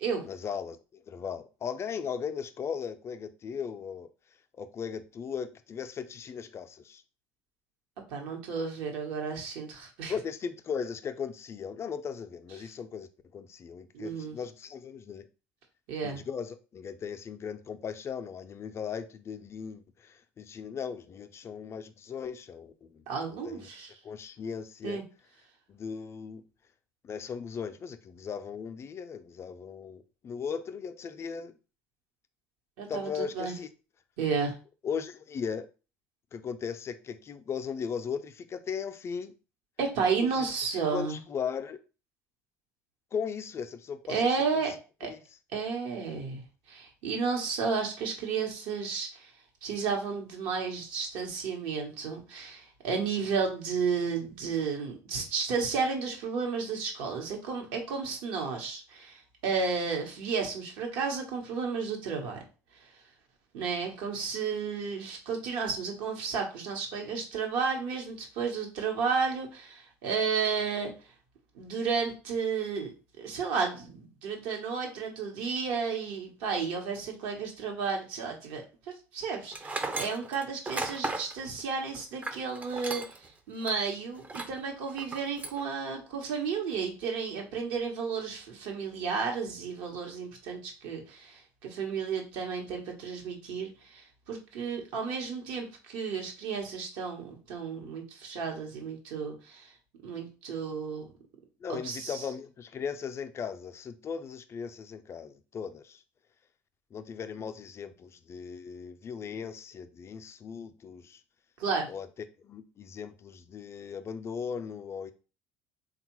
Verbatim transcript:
Eu. Nas aulas de intervalo. Alguém, alguém da escola, colega teu ou, ou colega tua, que tivesse feito xixi nas calças. Opa, não estou a ver agora assim de repente. Pronto, esse tipo de coisas que aconteciam. Não, não estás a ver, mas isso são coisas que aconteciam e que uhum. nós gostávamos, não é? Yeah. Eles gozam. Ninguém tem assim grande compaixão, não há nenhum nível, ai, dedinho. Não, os miúdos são mais gozões, são, alguns têm a consciência Sim. do. Não é, são gozões, mas aquilo gozavam um dia, gozavam no outro e ao terceiro dia já estava esquecido. Yeah. Hoje em dia o que acontece é que aquilo goza um dia, goza o outro e fica até ao fim. Epá, e não só. Escolar com isso, essa pessoa passa é, é, é. E não só, acho que as crianças precisavam de mais distanciamento a nível de, de, de se distanciarem dos problemas das escolas. É como, é como se nós uh, viéssemos para casa com problemas do trabalho. Não é? Como se continuássemos a conversar com os nossos colegas de trabalho, mesmo depois do trabalho, uh, durante, sei lá, durante a noite, durante o dia, e pá, e houvesse colegas de trabalho, sei lá, tiver, percebes? É um bocado as crianças distanciarem-se daquele meio e também conviverem com a, com a família e terem, aprenderem valores familiares e valores importantes que, que a família também tem para transmitir, porque ao mesmo tempo que as crianças estão, estão muito fechadas e muito, muito... Não, inevitavelmente as crianças em casa, se todas as crianças em casa, todas, não tiverem maus exemplos de violência, de insultos, claro. ou até exemplos de abandono, ou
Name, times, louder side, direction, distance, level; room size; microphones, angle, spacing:
voice 1, 0.2-4.1 4.6-7.0 10.1-15.3 16.0-23.0 23.5-23.7 24.0-25.0 25.7-26.4 27.0-31.5 32.9-33.7 34.8-35.7 36.3-39.3 40.2-40.5 40.9-41.8 43.1-44.7 45.0-45.2 101.6-106.0 106.9-111.2 111.9-112.1 112.4-115.1, left 6 dB, 35° left, 0.4 m, -37 dB
voice 2, 8.1-10.1 13.9-14.3 15.9-16.2 23.1-23.9 24.8-25.0 32.8-33.5 34.2-34.5 39.8-41.2 44.1-44.7 45.0-45.1 45.5-46.4 46.7-49.3 49.6-62.4 62.8-62.9 63.5-70.9 71.5-72.9 73.2-99.7 100.0-101.1 101.7-102.2 111.6-111.9, right 5 dB, 70° right, 1.0 m, -32 dB
Tools, 79.5-83.3 83.6-83.7 84.2-84.6 85.0-85.6, right 2 dB, 20° right, 0.5 m, -35 dB
3.5 x 2.3 x 3.0 m
hypercardioid pair, 75°, 8 cm